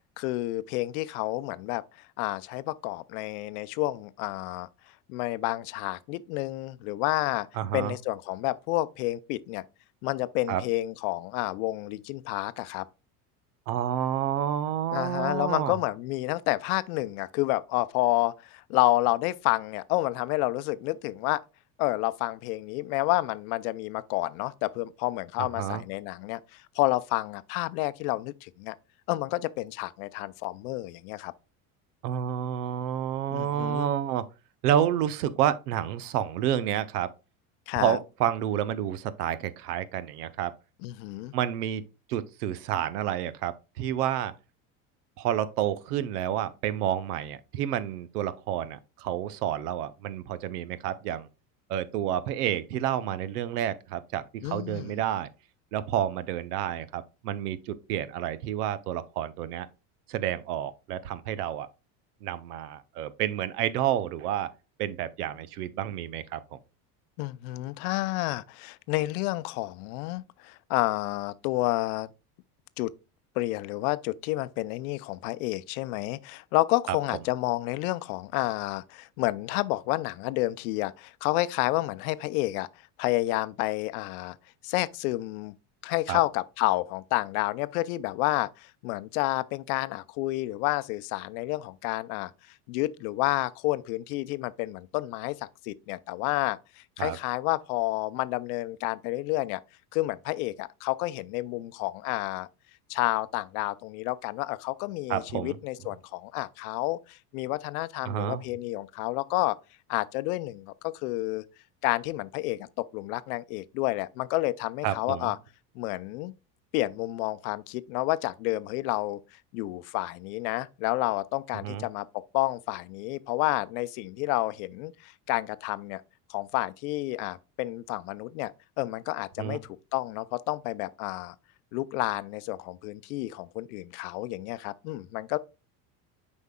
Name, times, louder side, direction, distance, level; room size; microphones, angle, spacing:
voice 1, 0.2-4.7 5.1-7.5 7.7-9.6 10.0-12.9 14.9-21.4 21.8-28.8 29.1-31.3 33.3-33.9 37.7-38.0 40.8-41.3 54.4-55.0 67.2-72.1 72.8-72.9 73.4-82.7 83.0-84.4 84.6-85.5 85.8-92.3 92.7-99.6 99.9-102.5 102.9-109.6 109.9-111.4 111.8-115.4 115.8-116.3 116.7-119.2 119.5-126.0 126.3-128.5 128.8-131.3 131.7-135.4, left 19 dB, 75° left, 0.6 m, -30 dB
voice 2, 7.6-7.9 10.5-10.6 13.7-15.8 25.4-25.8 32.0-34.2 34.6-37.1 37.8-40.5 41.3-41.8 42.1-44.3 45.2-51.3 51.7-55.3 55.7-59.7 60.1-61.7 62.2-64.5 64.8-66.6 76.9-77.0 86.1-86.2 97.0-97.2 105.1-105.6 108.1-108.4 114.8-115.3 121.6-121.8 129.4-129.6, right 11 dB, 90° right, 0.7 m, -29 dB
8.1 x 5.3 x 2.2 m
supercardioid pair, 95°, 45 cm